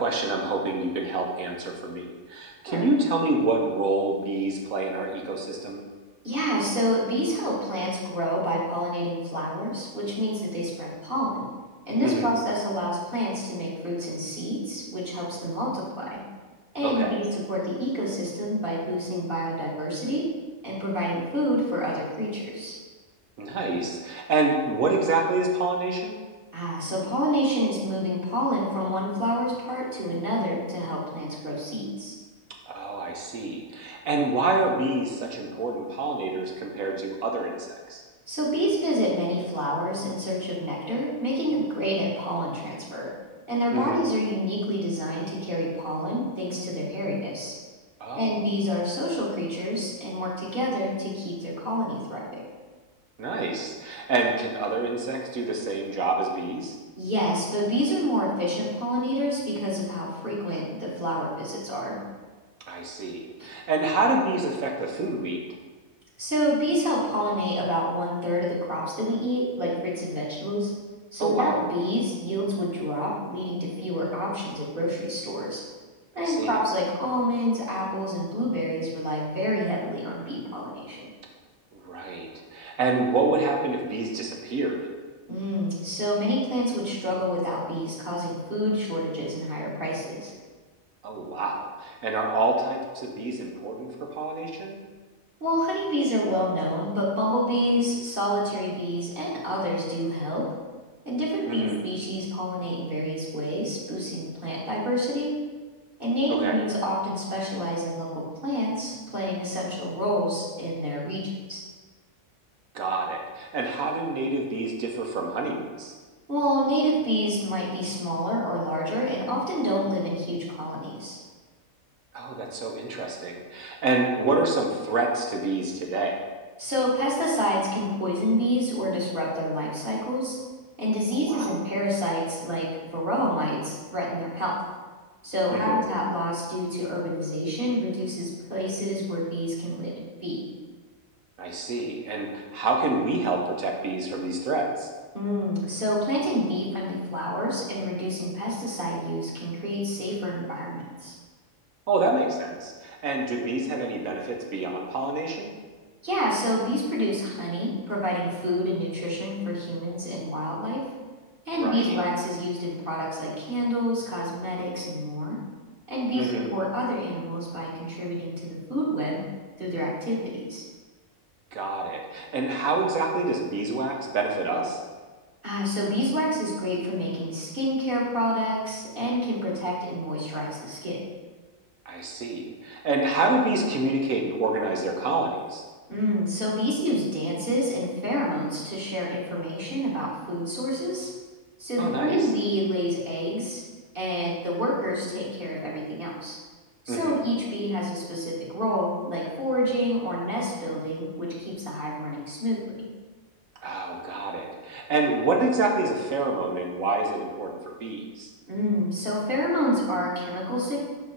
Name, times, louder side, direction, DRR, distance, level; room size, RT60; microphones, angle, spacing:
voice 1, 0.0-5.8 12.0-12.3 16.8-17.2 23.4-26.2 32.7-38.0 43.7-44.0 48.0-48.5 53.2-56.7 62.7-65.4 71.2-71.6 76.2-76.6 81.7-84.8 91.0-94.8 101.5-101.8 106.3-106.6 112.7-115.9 122.1-126.1 131.1-131.5 135.5-135.8 141.4-144.9 151.9-155.5 161.5-162.0 166.1-166.5 171.5-174.8 181.9-185.6 191.8-192.2 196.9-197.2 203.6-208.3, right 2 dB, 80° right, 1 dB, 1.4 m, -27 dB
voice 2, 6.2-11.5 11.9-16.2 16.7-20.2 20.6-22.8 26.5-32.1 38.3-43.1 43.5-47.5 48.1-52.4 57.0-62.0 63.4-63.5 66.2-70.7 71.1-75.6 76.2-81.0 85.3-90.3 95.4-100.4 101.1-105.3 106.0-108.1 108.4-111.2 111.5-111.6 116.3-121.2 126.6-130.4 130.8-134.5 135.2-140.4 145.1-151.1 156.0-160.8 161.5-165.4 165.9-169.2 169.6-170.7 175.4-181.0 185.9-191.1 191.6-193.6 193.9-196.4 196.9-202.6 208.5-210.8, equal, 40° right, -6 dB, 1.9 m, -28 dB
6.2 x 5.2 x 4.0 m, 1.3 s
omnidirectional pair, 1.4 m